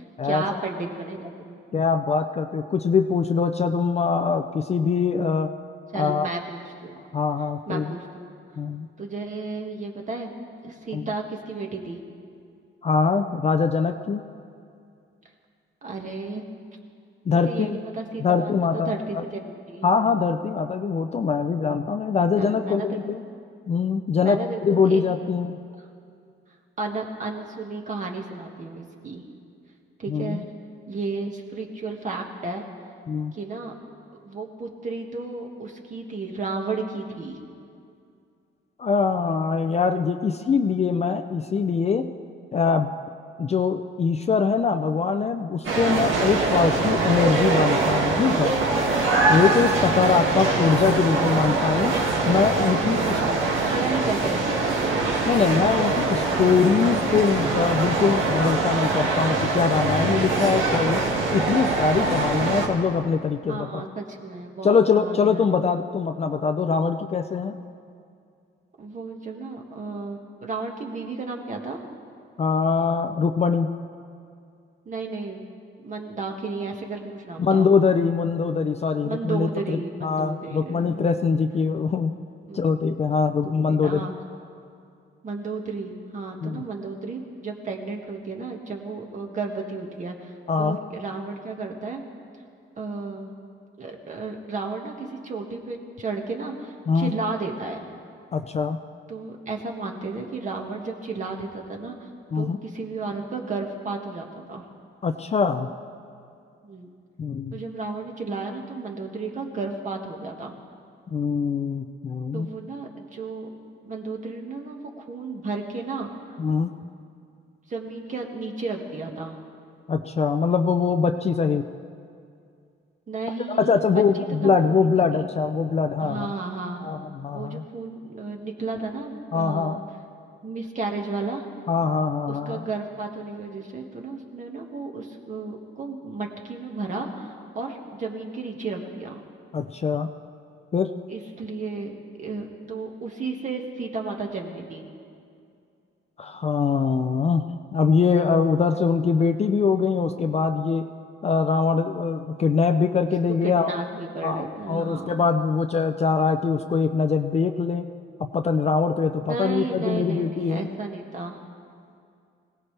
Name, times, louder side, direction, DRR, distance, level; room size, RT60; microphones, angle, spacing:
voice 1, 0.2-1.6 5.9-7.0 7.7-8.3 9.0-10.3 10.6-12.0 15.8-16.4 17.3-19.9 22.4-23.1 24.2-25.0 25.8-25.9 26.8-29.2 30.0-30.4 30.9-32.6 33.3-33.7 34.2-37.4 53.5-54.4 63.5-65.5 68.8-71.8 74.9-75.5 75.8-77.7 79.0-81.3 82.5-82.7 83.7-84.1 85.2-92.0 92.8-93.3 93.8-97.8 99.1-102.1 102.4-104.6 106.6-106.9 107.5-110.6 112.3-113.5 113.9-116.3 117.7-119.4 123.1-123.9 124.4-125.3 126.0-126.9 127.3-129.8 130.4-131.5 132.3-139.2 141.1-141.9 142.2-144.9 153.4-155.2 159.2-161.4, right 3 dB, 35° right, 1 dB, 1.7 m, -33 dB
voice 2, 1.7-5.5 5.9-6.3 7.1-7.9 8.6-8.9 10.9-11.0 12.8-14.2 17.3-17.8 18.2-19.2 19.8-23.2 23.7-25.6 30.1-30.4 33.1-33.4 38.8-42.1 42.5-42.9 43.4-48.5 49.3-51.9 52.2-53.2 55.3-61.0 61.3-63.8 64.6-67.6 72.4-73.7 77.4-82.1 82.5-84.1 86.4-86.6 90.5-90.8 96.9-97.1 98.3-98.8 102.3-102.6 105.0-105.7 107.2-107.6 111.1-112.5 116.4-116.7 119.9-121.6 123.5-126.3 126.8-127.6 129.3-129.8 131.7-132.7 139.5-140.1 140.7-140.9 146.2-147.4 147.7-150.8 151.2-153.7 154.2-157.8 158.2-160.7, left 5 dB, 30° left, 7 dB, 0.5 m, -23 dB
sound 1, 45.6-62.7, right 3 dB, 70° right, 2.1 m, -23 dB
24.5 x 17.5 x 3.3 m, 2.4 s
wide cardioid pair, 170°, 21 cm